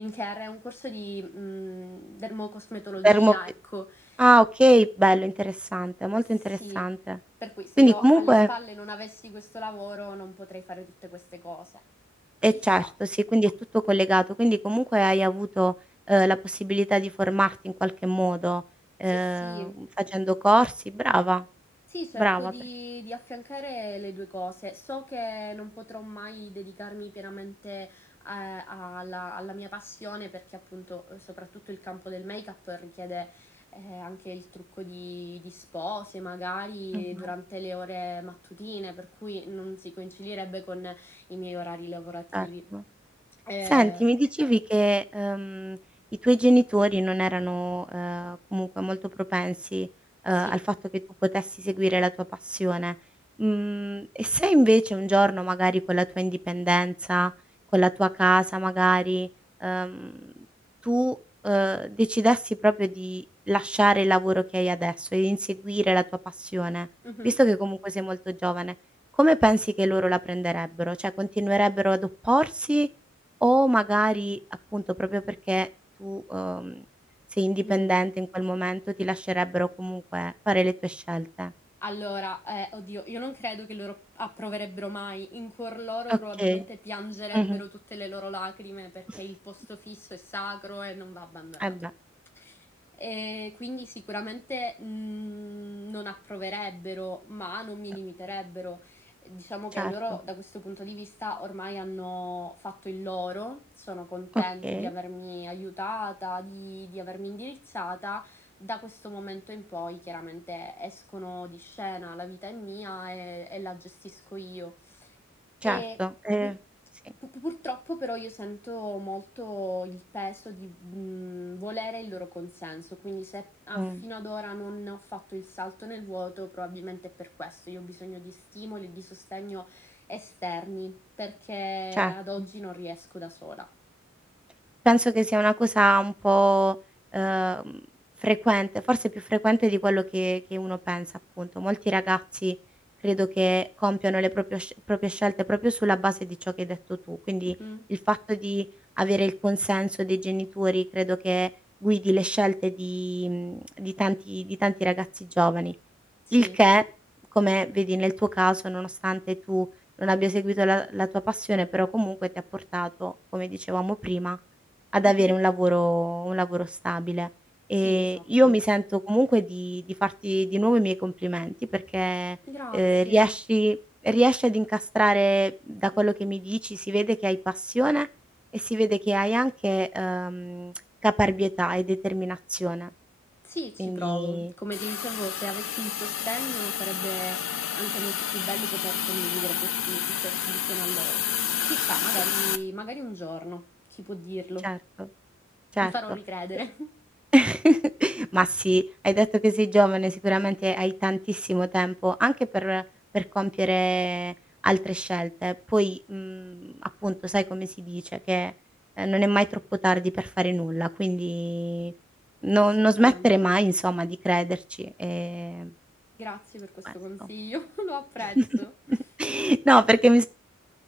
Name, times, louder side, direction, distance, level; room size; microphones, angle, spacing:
voice 1, 0.0-4.2 6.5-6.9 7.4-11.8 12.8-12.9 19.0-19.8 21.9-42.7 43.5-44.0 50.3-50.6 67.0-67.4 77.6-77.9 81.8-91.8 92.3-92.6 93.0-115.1 115.6-116.0 116.4-116.5 117.2-133.7 147.4-147.9 156.3-156.6 165.0-165.3 167.8-168.6 172.5-173.3 183.4-193.6 193.9-194.7 195.8-196.9 212.8-213.4 216.1-218.7, left 1 dB, 10° left, 1.4 m, -37 dB
voice 2, 3.0-3.3 4.2-7.2 7.8-8.5 12.4-15.7 16.1-18.6 19.0-19.9 20.1-21.5 22.2-22.5 36.9-37.3 42.3-42.8 43.7-45.8 46.2-49.0 49.3-49.9 50.2-50.6 51.2-52.1 52.5-53.0 53.4-57.3 57.7-59.3 59.6-60.3 60.8-61.2 61.4-66.0 66.4-66.9 67.2-68.7 69.2-72.9 73.4-74.4 74.7-75.7 76.0-76.8 77.4-81.5 86.1-86.6 87.3-87.6 91.6-91.9 99.8-99.9 104.6-104.9 115.6-116.6 123.7-124.0 132.0-132.1 134.8-136.8 137.1-137.8 138.2-141.1 141.4-142.6 143.0-146.8 147.1-147.5 147.9-148.7 149.0-151.5 151.8-155.7 156.3-156.8 157.4-159.7 160.0-164.4 164.9-167.3 167.7-172.4 172.7-173.8 174.0-178.1 178.5-180.7 181.0-182.9 183.8-184.5 194.6-194.8 195.8-195.9 197.3-202.8 203.1-204.3 204.6-208.5 209.0-209.5 209.8-211.9 212.4-215.7 216.8-216.9 217.2-217.3 218.4-218.5 218.9-220.2, right 1 dB, 5° right, 0.5 m, -24 dB
Hiss, 184.7-192.6, left 10 dB, 75° left, 1.0 m, -29 dB
12.5 x 6.2 x 7.9 m
head